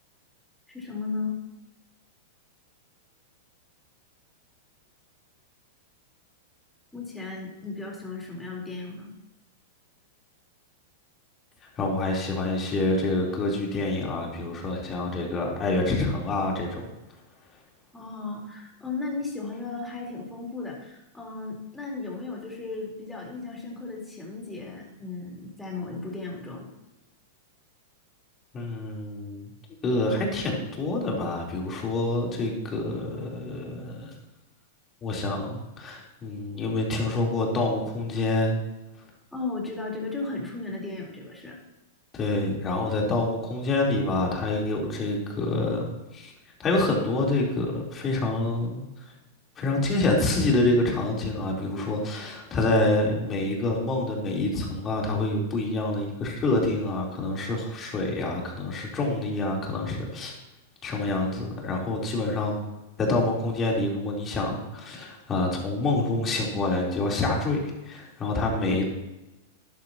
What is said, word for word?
是什么呢？目前你比较喜欢什么样的电影呢？然后我还喜欢一些这个歌剧电影啊，比如说像这个《爱乐之城》啊这种。哦，嗯，那你喜欢的还挺丰富的。嗯，那有没有就是比较印象深刻的情节？嗯，在某一部电影中。嗯，呃，还挺多的吧，比如说这个，我想，嗯，你有没有听说过《盗梦空间》？哦，我知道这个，这个很出名的电影，这个是。对，然后在《盗梦空间》里吧，它也有这个，它有很多这个非常非常惊险刺激的这个场景啊，比如说，它在每一个梦的每一层啊，它会有不一样的一个设定啊，可能是水呀、可能是重力呀、可能是什么样子的。然后基本上在《盗梦空间》里，如果你想啊、从梦中醒过来，你就要下坠，然后它每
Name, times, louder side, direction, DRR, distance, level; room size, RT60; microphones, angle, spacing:
voice 1, 0.7-1.4 6.9-9.1 17.9-26.7 39.3-41.6, left 3 dB, 10° left, -2 dB, 4.1 m, -35 dB
voice 2, 11.6-16.9 28.5-29.5 29.8-34.1 35.0-38.6 42.1-46.3 46.6-48.9 49.6-60.4 60.8-62.6 63.0-67.6 67.8-68.9, left 2 dB, 25° left, -2 dB, 3.8 m, -27 dB
13.0 x 11.0 x 3.0 m, 0.99 s
hypercardioid pair, 105°, 0 cm